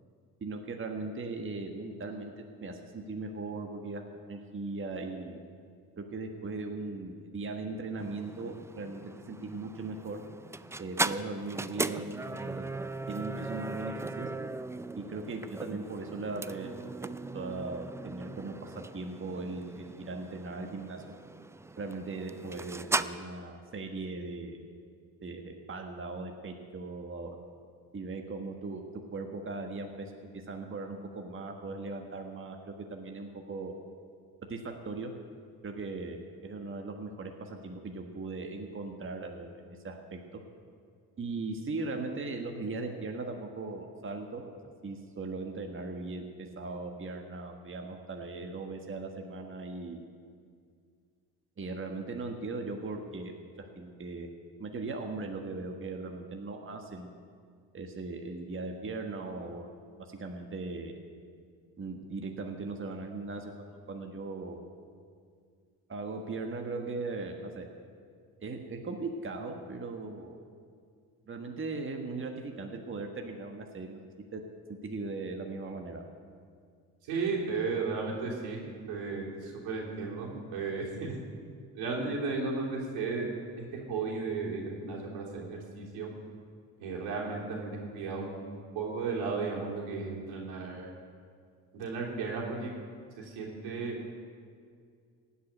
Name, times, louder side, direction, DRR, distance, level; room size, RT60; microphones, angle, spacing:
voice 1, 0.4-4.0 4.3-5.4 6.0-10.2 10.8-12.8 13.1-14.3 14.9-21.0 21.8-24.6 25.2-27.4 27.9-28.8 29.1-33.7 34.5-35.1 35.6-40.2 41.2-50.0 51.6-53.3 53.6-54.3 54.6-57.1 57.7-59.7 60.0-61.0 61.8-64.6 65.9-67.7 68.4-70.4 71.3-74.1 74.3-74.4 74.8-76.0, right 3 dB, 35° right, 3 dB, 1.4 m, -39 dB
sound 1, 8.0-23.0, right 3 dB, 10° right, 0.3 m, -38 dB
voice 2, 77.0-78.6 78.9-81.1 81.7-83.3 83.6-86.1 86.8-88.4 88.7-90.9 91.7-92.7 93.2-94.0, right 4 dB, 90° right, -2 dB, 3.3 m, -34 dB
16.0 x 5.7 x 9.9 m, 2.2 s
cardioid pair, 75°, 37 cm